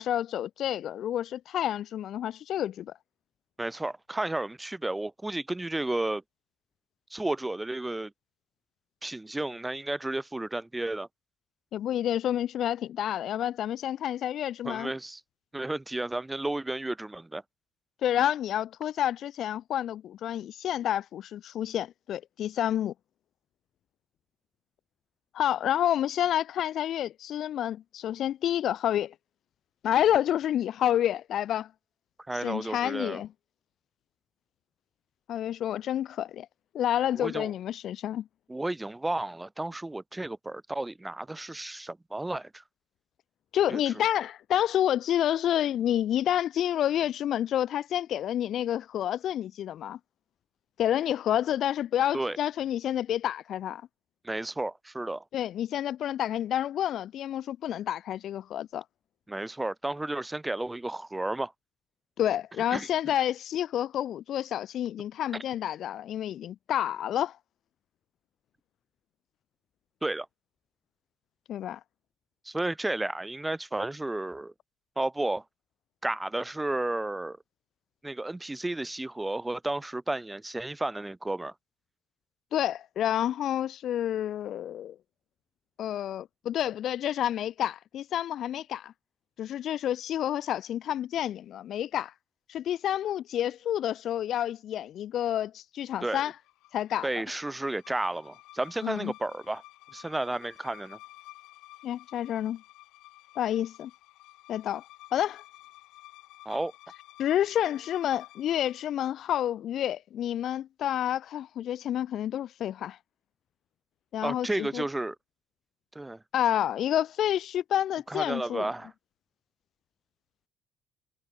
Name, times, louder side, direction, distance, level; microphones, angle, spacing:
voice 1, 0.0-2.9 11.7-14.9 18.0-22.9 25.3-29.1 29.8-31.7 32.3-33.3 35.3-36.5 36.7-38.2 43.5-50.0 50.8-53.8 55.3-58.8 62.2-67.4 71.5-71.8 82.5-85.0 85.8-88.9 89.4-92.1 92.5-96.3 96.7-97.1 98.8-99.1 101.8-102.6 103.4-103.9 104.5-104.8 105.1-105.4 107.2-113.0 114.1-114.8 116.3-118.7, left 11 dB, 55° left, 0.4 m, -29 dB
voice 2, 3.6-6.2 7.1-8.1 9.0-11.1 14.6-15.2 15.5-17.4 32.3-33.2 37.1-37.5 38.5-42.6 43.7-43.8 52.1-52.4 54.2-55.2 59.3-61.5 62.7-62.9 70.0-70.3 72.5-74.5 75.0-75.4 76.0-77.4 78.0-81.5 96.0-96.2 97.0-99.6 99.9-101.0 106.5-106.7 114.2-115.2 116.0-116.2 118.1-118.9, right 2 dB, 10° right, 2.0 m, -32 dB
sound 1, 96.3-108.9, left 18 dB, 85° left, 5.5 m, -52 dB
cardioid pair, 150°, 0 cm